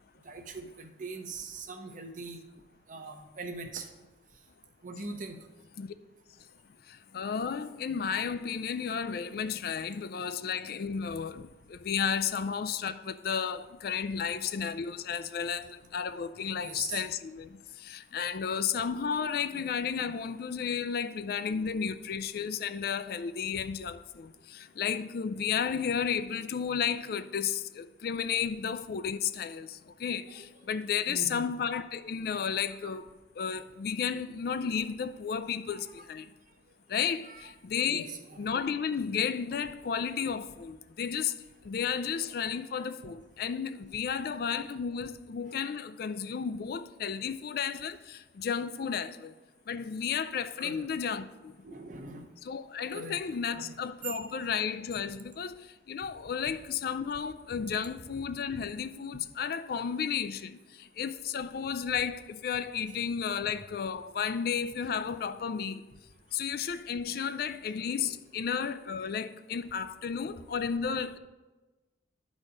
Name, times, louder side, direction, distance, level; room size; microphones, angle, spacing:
voice 1, 0.2-2.4 2.9-3.9 4.8-5.4 16.5-17.0 19.5-19.7 20.7-20.8 30.3-30.5 31.1-31.5 32.8-33.0 35.7-36.1 37.2-37.5 37.9-38.5 42.4-42.9 50.6-50.9 51.6-52.3 52.9-53.2 53.5-53.7 54.0-54.2 63.4-63.5, right 4 dB, 45° right, 0.8 m, -42 dB
voice 2, 7.1-33.1 33.4-36.3 36.9-41.3 41.6-49.3 49.7-51.5 52.4-60.6 61.0-65.8 66.3-71.2, left 7 dB, 60° left, 0.4 m, -33 dB
11.0 x 4.1 x 5.0 m
head